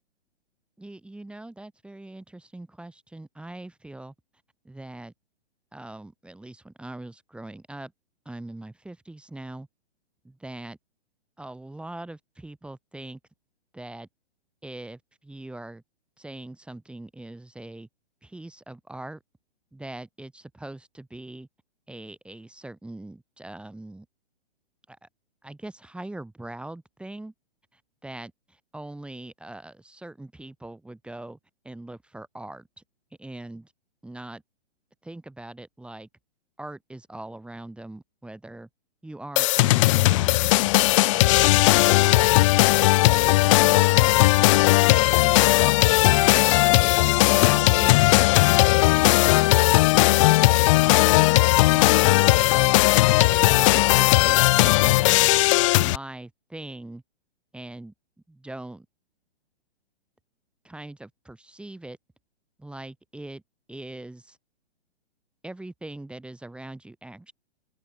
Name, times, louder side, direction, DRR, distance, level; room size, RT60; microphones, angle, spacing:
voice 1, 0.8-4.1 4.6-5.1 5.7-7.9 8.2-9.7 10.2-10.8 11.4-13.2 13.7-14.1 14.6-15.8 16.2-17.9 18.2-19.2 19.7-21.5 21.9-24.1 24.9-25.1 25.4-27.3 27.7-31.4 31.6-32.7 33.2-33.7 34.0-34.4 35.0-36.1 36.6-38.7 39.0-41.4 41.8-42.3 43.0-44.6 44.9-48.4 48.7-51.1 51.7-53.2 53.5-55.0 55.8-57.0 57.5-57.9 58.3-58.8 60.6-62.0 62.6-63.4 63.7-64.4 65.4-67.3, right 2 dB, 5° right, 3.2 m, -41 dB
sound 1, 39.4-56.0, left 20 dB, 30° left, 0.9 m, -18 dB
open air
figure-of-eight pair, 120°, 32 cm